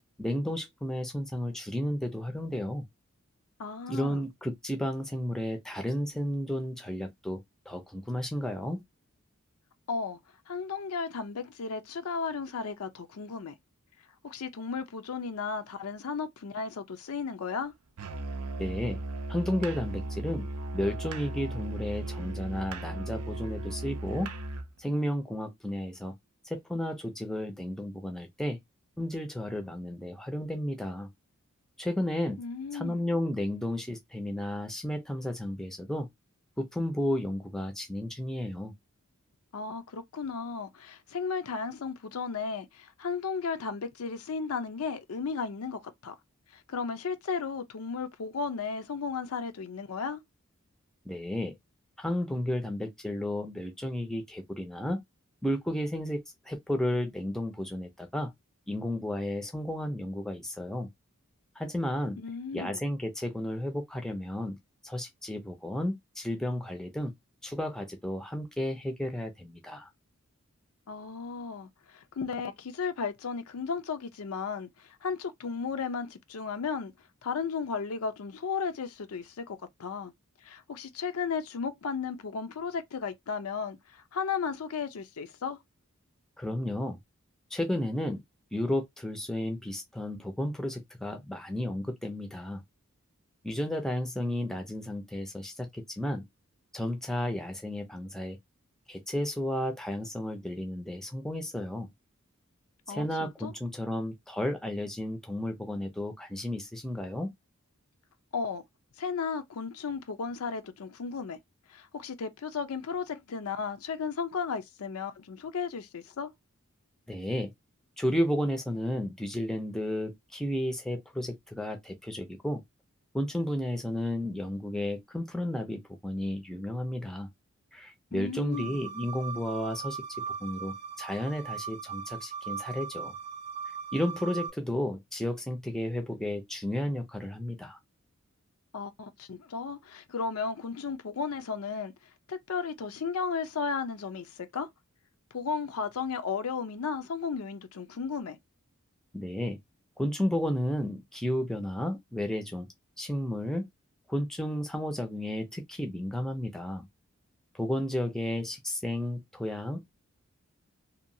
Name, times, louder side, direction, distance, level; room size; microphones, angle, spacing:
voice 1, 0.2-2.9 3.9-8.8 18.6-19.0 19.3-20.5 20.7-24.3 24.8-26.1 26.4-28.6 29.0-31.1 31.8-32.4 32.7-36.1 36.6-38.7 51.1-51.6 52.0-55.0 55.4-58.3 58.7-60.9 61.6-62.2 62.5-64.6 64.8-67.1 67.4-69.9 86.4-87.0 87.5-88.2 88.5-92.6 93.4-96.3 96.7-98.4 98.9-101.9 102.9-107.3 117.1-117.5 118.0-122.6 123.1-127.3 127.7-130.0 130.4-133.1 133.9-137.8 149.1-149.6 150.0-152.7 153.0-153.7 154.1-156.9 157.5-159.9, left 1 dB, ahead, 0.4 m, -32 dB
voice 2, 3.6-4.2 9.9-10.2 10.5-13.6 14.2-17.7 32.4-33.0 39.5-46.2 46.5-50.2 62.2-62.8 70.9-76.9 77.2-80.1 80.4-85.6 102.9-103.5 108.3-108.6 109.0-111.4 111.7-116.3 128.1-128.8 138.7-141.9 142.3-144.7 145.3-148.4, left 5 dB, 85° left, 0.5 m, -34 dB
Musical instrument, 18.0-24.7, right 2 dB, 90° right, 0.5 m, -36 dB
sound 1, 128.5-134.5, right 6 dB, 25° right, 0.8 m, -39 dB
2.8 x 2.2 x 2.6 m
head